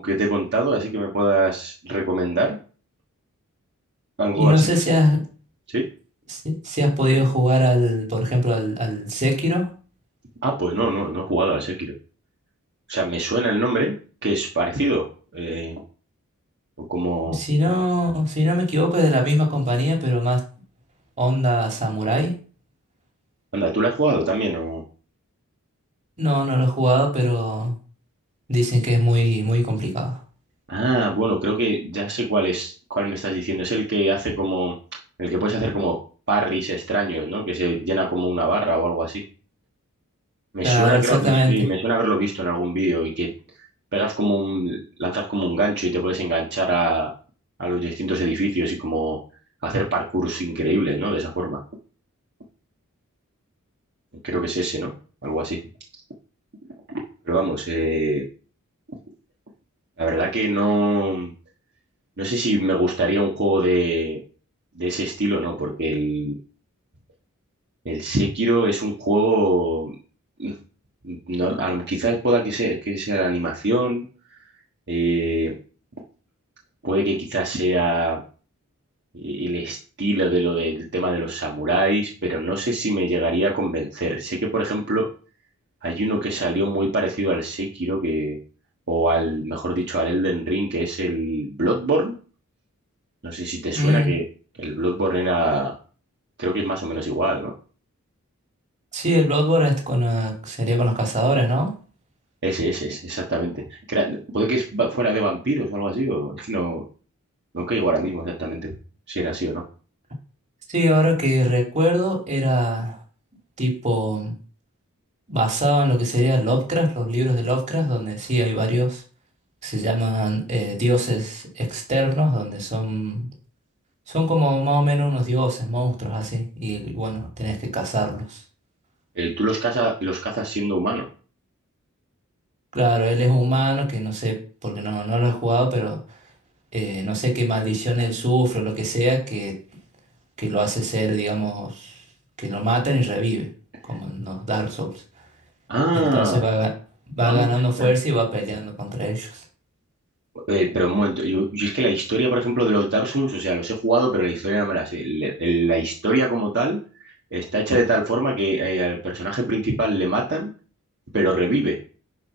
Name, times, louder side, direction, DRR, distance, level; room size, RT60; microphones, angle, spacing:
voice 1, 0.0-2.6 4.2-4.7 5.7-5.8 10.4-11.9 12.9-14.0 14.2-15.0 15.3-15.8 16.8-17.4 23.5-24.8 30.7-34.7 35.2-36.0 36.3-39.2 40.5-43.3 43.9-47.1 47.6-49.2 49.6-51.6 54.2-54.9 55.2-55.6 56.9-58.2 60.0-61.3 62.2-64.2 64.7-66.4 67.8-69.9 70.4-70.5 71.0-74.0 74.9-75.5 76.8-78.2 79.1-85.1 85.8-88.4 88.9-92.1 93.2-94.2 94.6-95.8 96.4-97.5 102.4-106.8 107.5-108.7 109.1-109.6 129.1-131.1 145.7-146.4 147.2-147.5 147.8-147.9 150.5-156.8 157.3-160.5 161.1-161.8, right 1 dB, 50° right, -2 dB, 1.5 m, -23 dB
voice 2, 4.3-5.2 6.3-9.7 17.2-20.4 21.2-22.4 26.2-27.7 28.5-30.2 40.6-41.5 93.7-94.1 98.9-101.7 110.7-113.0 113.6-114.3 115.3-119.0 119.6-123.3 124.1-128.4 132.7-136.0 136.7-139.6 140.4-141.9 142.4-143.5 143.9-144.9 145.9-146.7 147.2-149.4, equal, 35° right, 1 dB, 2.6 m, -21 dB
10.0 x 4.8 x 5.7 m, 0.38 s
head